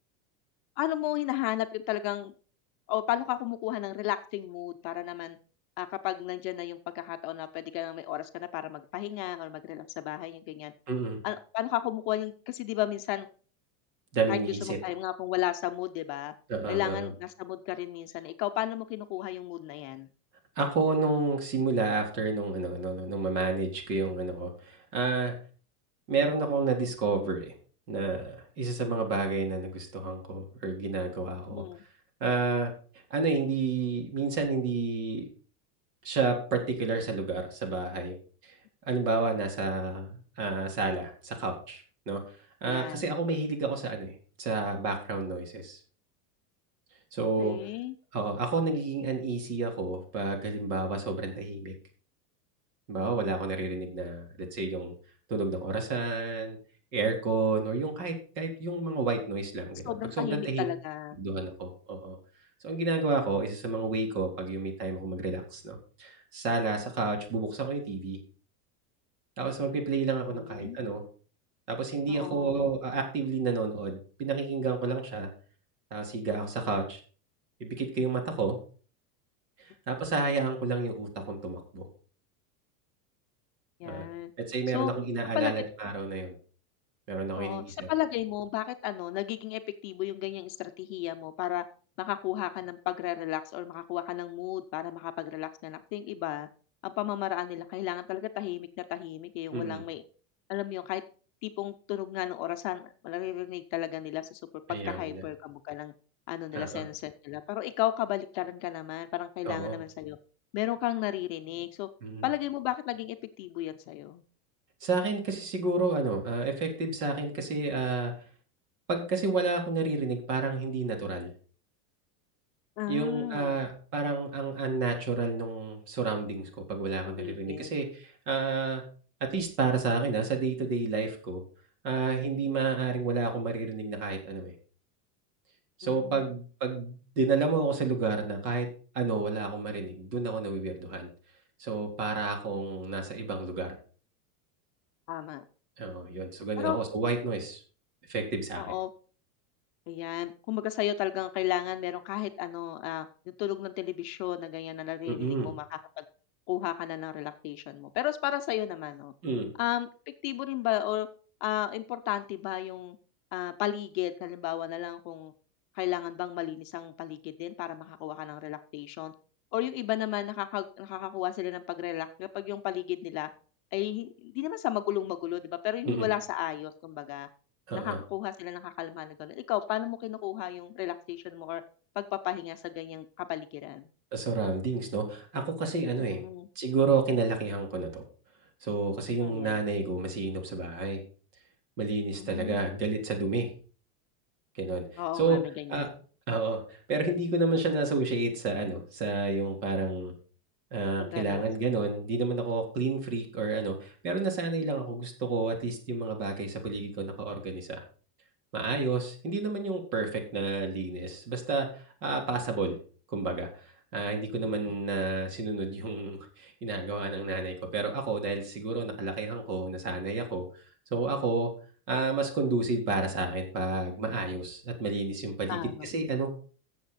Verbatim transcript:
Paano mo hinahanap yung talagang o paano ka kumukuha ng relaxing mood para naman, ah, kapag nandiyan na yung pagkakataon na puwede ka ng may oras ka na para magpahinga or mag-relax sa bahay yung ganyan. Mm. Ah, paano ka kumukuha yung kasi 'di ba minsan Daming kahit gusto mong iniisip. pahinga kung wala sa mood 'di ba? Kailangan nasa mood ka rin minsan, eh, ikaw paano mo kinukuha yung mood na 'yan? Ako nung simula after nung ano 'no, nung ma-manage ko yung ano ko, ah, meron akong na-discover, eh, na isa sa mga bagay na nagustuhan ko or ginagawa ko, Hmm. ah, ano, eh, hindi minsan hindi siya particular sa lugar, sa bahay. Halimbawa nasa, ah, sala, sa couch 'no, ah, kasi 'Yan. ako mahilig ako sa ano, eh, sa background noises. So, Okey. oo, ako nagiging uneasy ako 'pag halimbawa sobrang tahimik. Halimbawa wala akong naririnig na let's say yung tunog ng orasan, aircon, or yung kahit kahit yung mga white noise lang gano'n. Sobrang 'Pag sobrang tahimik tahimik talaga. ako, oo. So ang ginagawa ko, isa sa mga way ko 'pag yung may time akong mag-relax 'no, sala, sa couch, bubuksan ko yung T V. Tapos magpe-play lang ako ng kahit Hmm. ano, tapos hindi ako, Oo. ah, actively nanonood, pinakikinggan ko lang siya, tapos higa ako sa couch, pipikit ko yung mata ko, tapos hahayaan ko lang yung utak kong tumakbo. Ah, 'Yan. let's say meron akong So, sa inaalala palagay nung araw na yun, meron akong Oo, sa iniisip. palagay mo bakit ano nagiging epektibo yung ganyang estratehiya mo para makakuha ka ng pagre-relax or makakuha ka ng mood para makapag-relax ka na? Kasi yung iba, ang pamamaraan nila kailangan talaga tahimik na tahimik, eh, yung walang Mm. may alam mo yun, kahit tipong tunog nga ng orasan maririnig talaga nila sa super Kaya nga. pagka-hyper kabog ka ng ano nila, Oo. senses nila. Pero ikaw kabaliktaran ka naman, parang kailangan naman Oo. sa'yo meron kang naririnig. So, Mm. palagay mo bakit naging epektibo yan sa'yo? Sa'kin kasi siguro ano, ah, effective sa'kin kasi, ah, 'pag kasi wala akong naririnig parang hindi natural. Yung, Ah. ah, parang ang unnatural nung surroundings ko 'pag wala akong naririnig. Paligid. Kasi, ah, at least para sa'kin, ah, sa day to day life ko, ah, hindi maaaring wala akong maririnig na kahit ano, eh. So Hmm. 'pag 'pag dinala mo ako sa lugar na kahit ano wala akong marinig, dun ako nawi-weirduhan. So, para akong nasa ibang lugar. Tama. Oo, yun. So, ganun ako. Pero So, white noise, effective sa'kin. Oo. Ayan, kumbaga sa'yo talagang kailangan meron kahit ano, ah, yung tunog ng telebisyon na ganyan na naririnig mo Mm. makakapagkuha ka na ng relaxation mo. Pero para sa'yo naman 'no, Hmm. um, epektibo rin ba or, ah, importante ba yung, ah, paligid? Halimbawa na lang kung kailangan bang malinis ang paligid din para makakuha ka ng relaxation or yung iba naman nakaka nakakakuha sila ng pag-relax kapag yung paligid nila ay hindi naman sa magulong-magulo 'di ba, pero yung wala Mm. sa ayos kumbaga. Oo. Nakakakuha sila ng kakalmahan na gano'n. Ikaw, paano mo kinukuha yung relaxation mo or pagpapahinga sa ganyang kapaligiran? Sa surroundings 'no? Ako kasi ano, eh, Hmm. siguro kinalakihan ko na 'to. So, kasi yung Mm. nanay ko masinop sa bahay, malinis Hmm. talaga, galit sa dumi, gano'n. Oo nga, So, may ganyan. ah oo, pero hindi ko naman siya na-associate sa ano, sa yung parang, ah, kailangan Pagre-relax. gano'n. Di naman ako clean freak or ano, pero nasanay lang ako. Gusto ko at least yung mga bagay sa paligid ko nakaorganisa, maayos. Hindi naman yung perfect na linis, basta, ah, passable kumbaga. Ah, hindi ko naman na sinunod yung ginagawa ng nanay ko. Pero ako dahil siguro nakalakihan ko, nasanay ako, so ako, ah, mas conducive para sa'kin 'pag maayos at malinis yung paligid. Tama. Kasi ano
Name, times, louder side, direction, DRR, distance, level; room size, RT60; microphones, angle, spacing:
voice 1, 0.8-2.3 2.9-5.4 5.8-10.7 11.2-13.3 14.3-16.3 16.7-20.1 31.5-31.8 42.7-43.1 47.4-47.9 59.9-61.2 70.3-70.8 72.1-72.6 83.8-84.3 84.7-84.9 85.3-85.5 87.4-91.6 92.0-96.5 96.8-100.0 100.5-101.0 101.4-104.4 104.7-105.9 106.3-110.2 110.5-111.9 112.2-114.2 122.8-123.7 127.1-127.7 135.8-136.3 145.1-145.5 146.6-146.8 148.6-148.9 149.9-156.0 156.5-159.1 159.6-159.9 160.2-161.1 161.4-163.0 163.3-165.3 165.8-169.1 169.5-173.3 173.7-177.3 177.7-181.6 182.0-183.9 186.0-186.5 189.2-189.6 192.2-192.6 195.0-195.9 201.0-201.4 214.4-214.7 225.5-225.9, left 15 dB, 35° left, 7 dB, 0.5 m, -34 dB
voice 2, 10.9-11.2 14.1-14.8 16.5-17.1 20.6-25.3 26.1-27.5 27.9-31.6 32.2-32.7 33.1-35.3 36.0-38.1 38.4-38.6 38.9-42.2 42.6-45.8 47.1-47.6 48.1-51.7 52.9-54.9 55.3-56.6 56.9-60.7 61.2-62.2 62.6-68.2 69.4-71.0 71.7-75.3 75.9-77.0 77.6-78.6 79.6-81.9 83.9-84.0 84.4-86.4 87.1-87.9 99.5-99.8 104.7-105.2 106.5-106.8 109.4-109.8 112.0-112.3 114.8-118.1 118.9-121.3 122.9-128.8 129.2-131.4 131.8-134.5 135.8-138.7 138.9-141.1 141.6-143.7 145.8-147.6 148.1-148.7 155.1-155.5 159.2-159.5 175.8-176.1 177.7-178.0 184.1-186.2 186.6-188.0 188.6-191.0 191.8-193.5 194.6-195.4 195.7-195.9 196.3-200.1 200.7-207.8 208.5-212.8 213.1-213.5 213.9-220.6 220.9-221.5 221.9-226.3, right 3 dB, 80° right, 3 dB, 3.7 m, -30 dB
15.0 x 7.1 x 4.1 m, 0.40 s
supercardioid pair, 165°, 47 cm